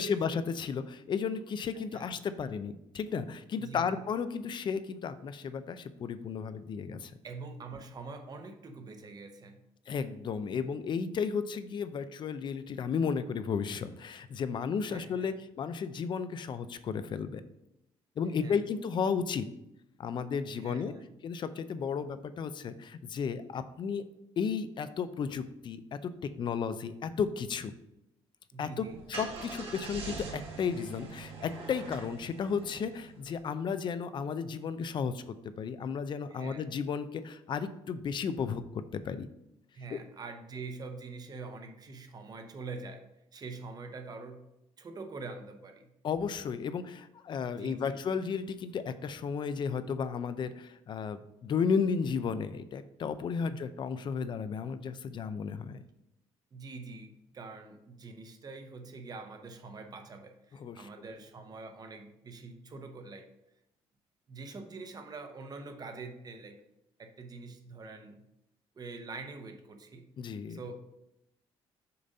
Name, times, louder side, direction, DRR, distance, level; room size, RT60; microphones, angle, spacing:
voice 1, 0.0-7.1 9.9-17.4 18.2-19.5 20.0-20.9 21.2-24.1 24.4-27.7 28.6-38.6 38.9-39.3 39.9-40.0 46.0-55.8 60.6-60.9 70.2-70.6, left 6 dB, 50° left, 12 dB, 0.5 m, -33 dB
voice 2, 3.6-4.0 7.2-9.6 14.9-15.3 18.3-18.6 20.5-21.1 28.5-29.0 36.3-36.6 39.7-44.5 44.8-45.9 47.5-48.0 53.4-53.7 56.5-63.3 64.3-66.6 67.0-68.2 68.7-70.1 70.5-70.8, right 3 dB, 40° right, 6 dB, 0.9 m, -45 dB
Car / Engine starting, 28.7-33.4, right 3 dB, 65° right, 1.7 m, -43 dB
6.7 x 2.6 x 5.4 m, 0.85 s
cardioid pair, 95°, 10 cm